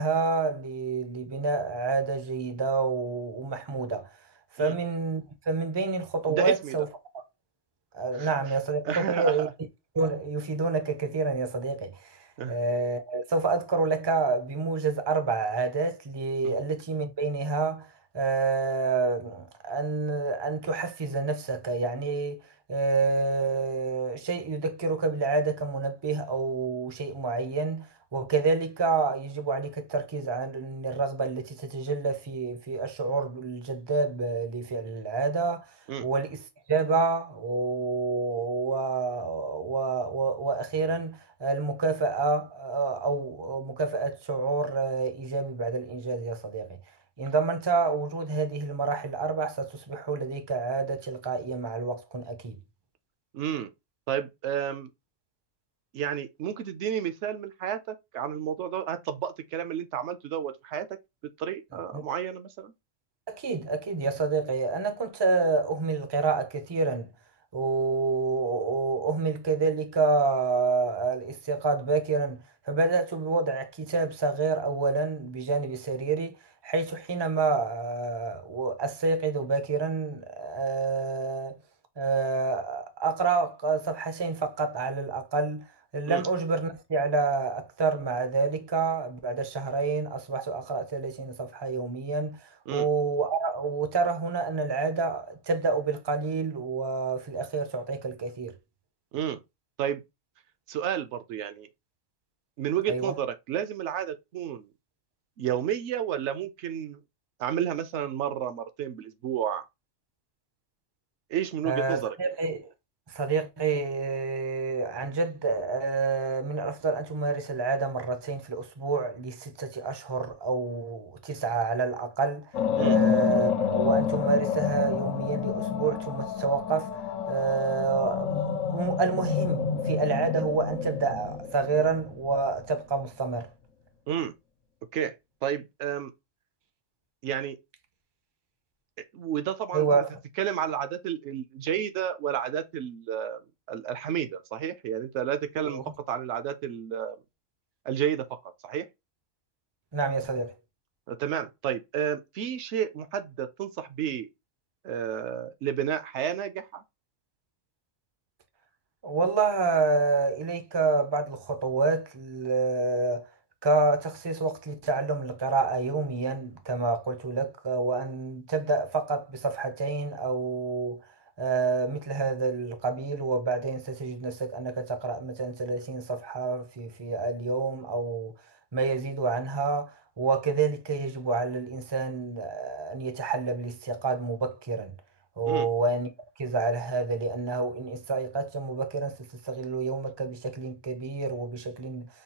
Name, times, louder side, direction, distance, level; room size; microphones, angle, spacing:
voice 1, 0.0-4.1 4.5-6.9 7.1-7.2 7.9-9.5 10.0-11.9 12.5-17.9 18.1-22.4 22.7-35.6 36.0-36.4 36.7-46.7 47.2-52.6 61.9-62.0 63.3-67.1 67.5-76.4 76.6-81.6 82.0-85.7 85.9-92.4 92.7-98.5 102.9-103.1 111.6-112.7 113.1-122.5 122.8-127.0 127.3-133.5 139.7-140.1 145.6-145.8 149.9-150.5 159.0-163.3 163.6-171.0 171.4-178.3 178.7-184.9 185.4-186.1 186.4-192.1, right 4 dB, 40° right, 0.4 m, -28 dB
voice 2, 6.3-6.8 8.1-8.3 8.8-9.5 12.4-12.6 16.4-16.6 35.9-36.1 53.3-53.7 54.1-54.9 55.9-60.9 61.4-62.7 86.1-86.2 92.7-92.9 99.1-99.4 99.8-100.0 100.7-101.7 102.6-104.7 105.4-107.0 107.4-109.6 111.3-112.1 122.8-123.0 134.1-134.3 134.9-135.1 135.4-136.1 137.2-137.6 139.1-139.9 140.4-143.4 143.7-145.8 146.1-147.2 147.9-148.9 151.1-154.3 154.8-156.8 185.5-185.7, right 9 dB, 70° right, 0.9 m, -31 dB
sound 1, 122.5-132.7, left 7 dB, 90° left, 1.0 m, -29 dB
5.3 x 2.3 x 2.8 m
omnidirectional pair, 1.3 m